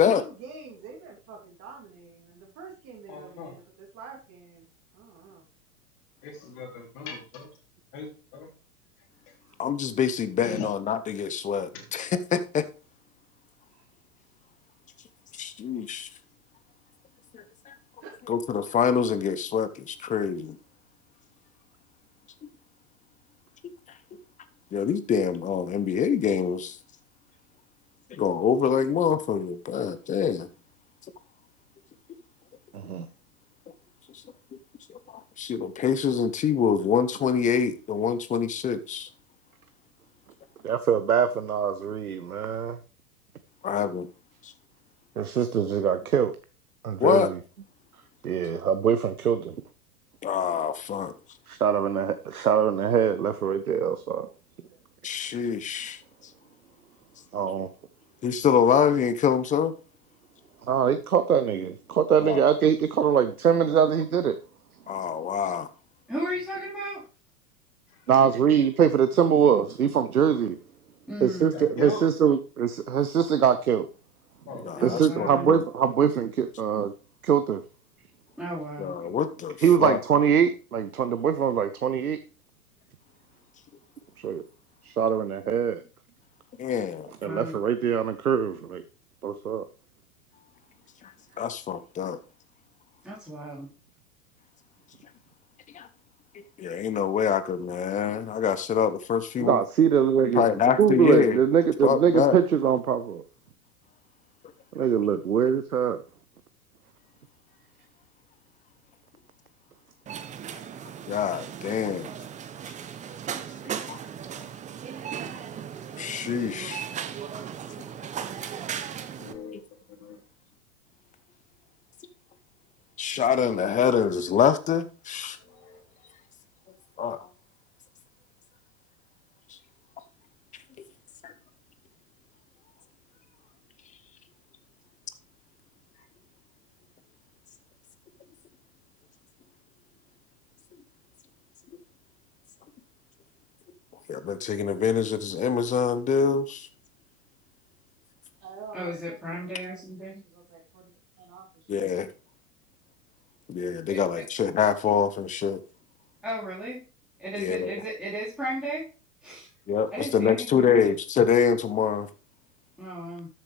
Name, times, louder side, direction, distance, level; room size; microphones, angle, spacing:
voice 1, 0.0-4.7 4.9-5.4 18.0-18.1 44.3-44.4 54.2-54.3 54.6-54.8 148.4-150.9 151.2-151.9, right 5 dB, 35° right, 3.1 m, -47 dB
voice 2, 3.1-3.5 6.2-7.5 7.9-8.5 10.4-10.7 11.7-11.8 71.5-72.0 74.5-74.7 119.2-119.6 119.9-120.2 125.4-125.8 135.9-136.0, left 5 dB, 45° left, 3.3 m, -39 dB
voice 3, 9.6-12.6 15.4-16.1 17.7-17.8 18.3-20.6 24.7-26.8 28.1-30.5 35.1-39.1 43.6-44.1 44.4-44.5 47.0-47.3 50.2-51.1 55.0-56.0 58.2-59.7 62.3-62.4 64.9-65.7 74.6-75.6 78.8-80.0 86.6-87.1 91.4-92.2 95.7-95.9 96.6-99.6 100.4-101.4 101.8-102.4 111.1-112.1 113.6-114.0 116.0-116.8 123.0-125.4 127.0-127.2 131.2-131.3 144.1-146.7 151.7-152.1 153.5-155.6 157.4-157.7 159.7-162.1, left 7 dB, 15° left, 0.8 m, -25 dB
voice 4, 32.7-33.1 40.6-42.8 45.2-46.3 46.8-47.4 48.2-49.6 51.5-54.3 57.3-57.7 60.6-64.4 68.1-70.6 71.2-73.9 74.8-76.9 77.2-77.6 79.6-82.2 84.2-84.4 84.8-85.8 87.2-88.8 89.2-89.6 99.4-100.5 100.8-103.2 104.7-106.0, right 8 dB, 85° right, 0.8 m, -23 dB
voice 5, 66.1-67.0 71.1-71.6 74.7-75.6 78.4-78.9 87.2-87.6 93.0-93.7 148.7-150.1 156.2-156.8 157.2-158.9 159.2-159.5 159.9-160.9 162.8-163.3, equal, ahead, 4.3 m, -35 dB
sound 1, 110.1-119.4, right 8 dB, 15° right, 0.8 m, -37 dB
13.0 x 7.5 x 3.4 m
figure-of-eight pair, 95°, 43 cm